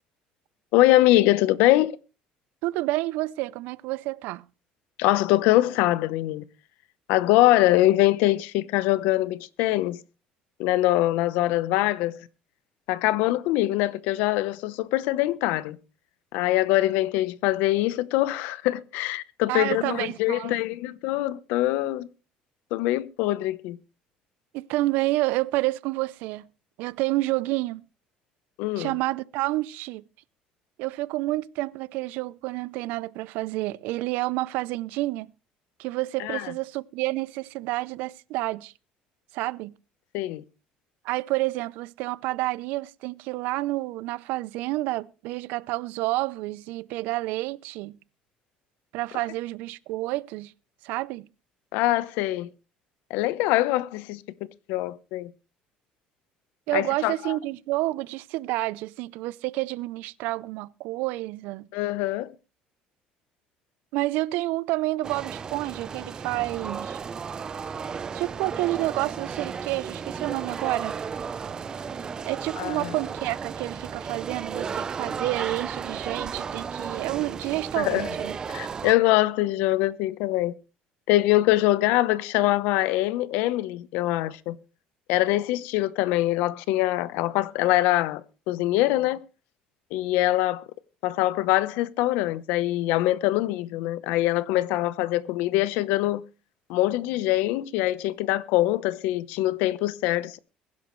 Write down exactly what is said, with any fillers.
Oi, amiga, tudo bem? Tudo bem, e você? Como é que você tá? Nossa, eu tô cansada, menina. Agora eu inventei de ficar jogando beach tênis, né, no- nas horas vagas. Tá acabando comigo, né? Porque eu já, já sou super sedentária. Aí agora inventei de fazer isso, eu tô, tô Ah, eu pegando o também jeito sou. ainda, tô, tô, tô meio podre aqui. E também eu, eu pareço com você. Eu tenho um joguinho Hum, chamado Township. Eu fico muito tempo naquele jogo quando não tem nada para fazer. Ele é uma fazendinha que você ah, precisa suprir a necessidade da cidade, sabe? sim. Aí, por exemplo, você tem uma padaria, você tem que ir lá no, na fazenda resgatar os ovos e pegar leite para fazer os biscoitos, sabe? Ah, sei. É legal, eu gosto desse tipo de jogos aí. Eu Aí você gosto assim joga. de jogo de cidade, assim, que você quer administrar alguma coisa. Aham. Mas eu tenho um também do Bob Esponja, que ele faz tipo aquele negócio do sem queijo, esqueci o nome agora. É tipo uma panqueca que ele fica fazendo, você tem que fazer, aí enche de gente, tem que. É um de restaurante, né? Eu gosto de jogo assim também. Teve um que eu jogava que chamava Em- Emily, eu acho. Era nesse estilo também. Ela tinha, ela, pass- ela era cozinheira, né? E ela passava por vários restaurantes, aí aumentando o nível, né? Aí ela começava a fazer a comida e ia chegando um monte de gente, aí tinha que dar conta se tinha o tempo certo,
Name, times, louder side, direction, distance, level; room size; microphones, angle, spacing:
voice 1, 0.7-1.9 5.0-6.4 7.1-10.0 10.6-12.2 12.9-15.8 16.3-22.1 22.7-23.8 28.6-28.9 36.2-36.5 40.1-40.4 51.7-52.5 53.1-54.2 54.7-55.3 56.7-57.4 61.7-62.3 72.6-72.9 77.8-78.1 78.5-80.5 81.1-84.6 85.1-88.2 88.5-89.2 89.9-90.6 91.0-96.2 96.7-100.4, left 16 dB, 90° left, 0.9 m, -23 dB
voice 2, 2.6-4.4 19.5-20.6 24.5-26.4 26.8-27.8 28.8-30.1 30.8-35.3 35.8-38.7 39.3-39.7 41.0-48.0 48.9-50.5 50.8-51.3 56.7-61.7 63.9-67.0 68.1-71.0 72.3-78.4, right 19 dB, 80° right, 0.6 m, -29 dB
sound 1, 65.0-78.9, right 6 dB, 25° right, 0.7 m, -34 dB
22.5 x 10.5 x 3.2 m
cardioid pair, 155°, 3 cm